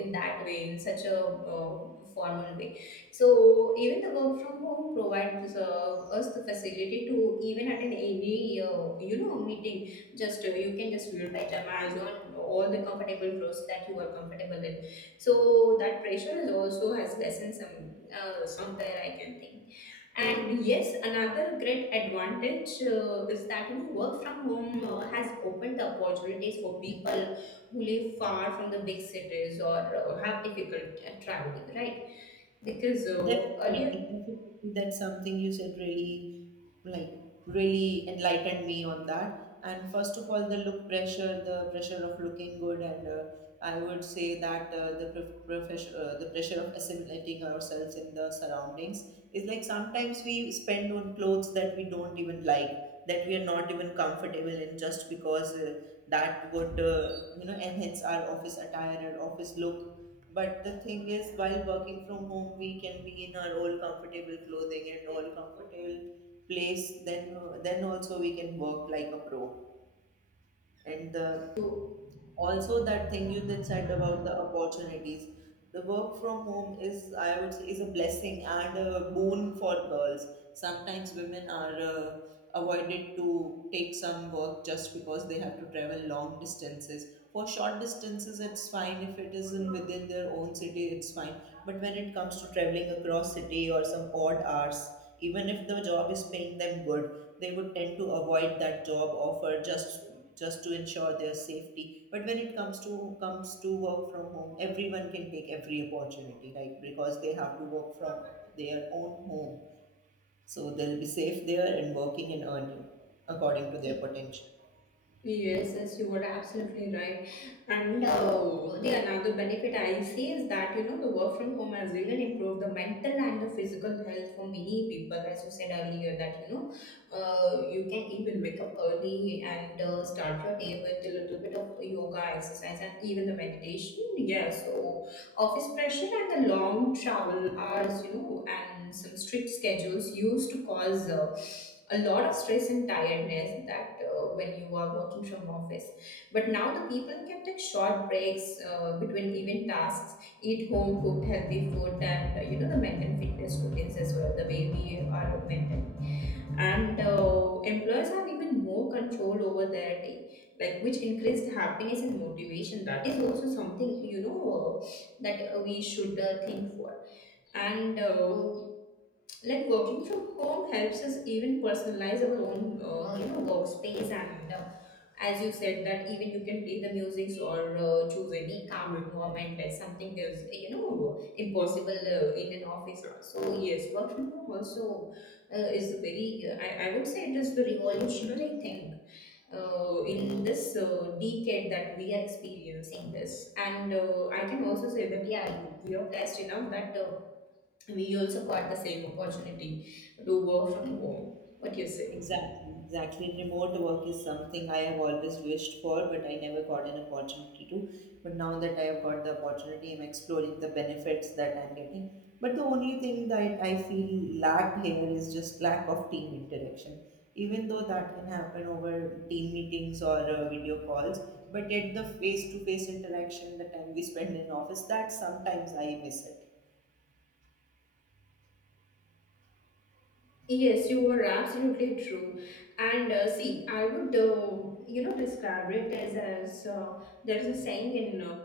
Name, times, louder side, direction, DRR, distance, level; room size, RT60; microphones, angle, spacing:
voice 1, 0.0-34.0 71.6-71.7 72.1-72.2 72.7-72.8 73.4-74.1 113.8-113.9 115.2-168.6 169.3-197.2 197.9-201.2 201.6-202.2 230.5-238.3, left 1 dB, 45° left, 4 dB, 0.4 m, -32 dB
voice 2, 34.6-36.2 36.8-39.3 39.6-43.3 43.6-49.0 49.3-52.7 53.1-55.7 56.1-59.8 60.3-66.0 66.5-69.5 70.8-71.4 72.4-75.2 75.7-80.2 80.6-82.2 82.5-87.0 87.3-94.9 95.2-97.1 97.4-101.9 102.1-109.6 110.5-112.9 113.3-114.7 202.1-212.0 212.4-217.0 217.4-221.2 221.5-226.2, right 2 dB, 40° right, 5 dB, 0.3 m, -34 dB
sound 1, 150.7-157.4, equal, 5° left, 0.6 m, -34 dB
3.1 x 3.0 x 2.8 m, 1.1 s
head